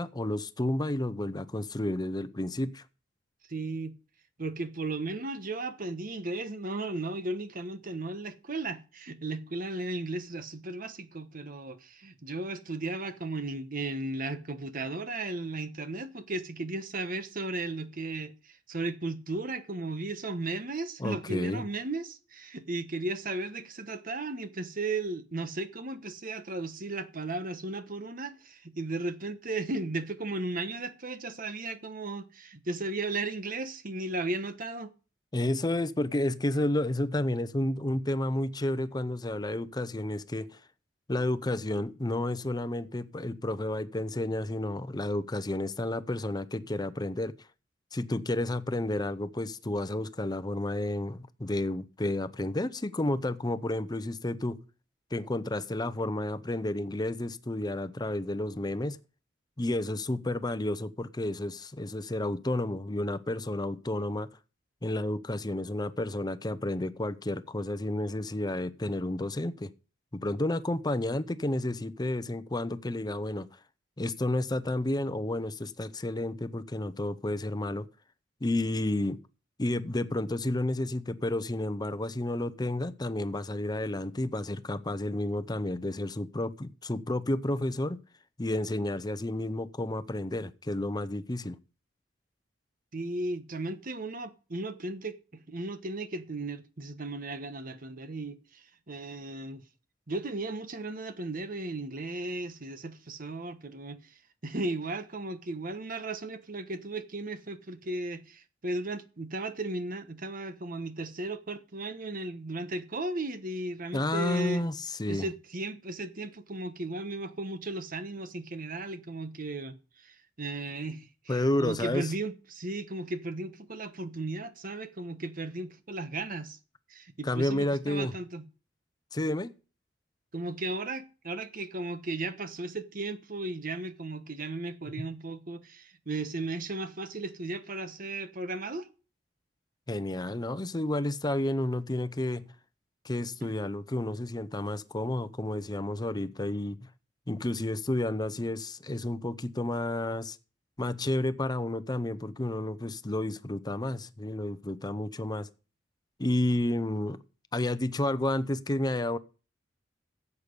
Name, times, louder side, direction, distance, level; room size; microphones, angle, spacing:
voice 1, 0.0-2.8 21.0-21.6 35.3-40.5 41.1-47.3 47.9-54.6 55.1-59.0 59.6-64.3 64.8-69.7 70.1-73.5 74.0-77.9 78.4-79.2 79.6-88.0 88.4-91.6 113.9-115.3 121.3-122.1 127.2-128.1 129.1-129.5 139.9-142.5 143.0-146.8 147.3-150.4 150.8-155.5 156.2-157.2 157.5-159.2, left 1 dB, 20° left, 0.8 m, -31 dB
voice 2, 3.5-4.0 4.4-34.9 92.9-99.6 100.1-114.6 115.1-126.6 126.9-128.4 130.3-138.9 143.4-143.5, right 2 dB, 50° right, 1.2 m, -35 dB
13.0 x 8.3 x 5.4 m
head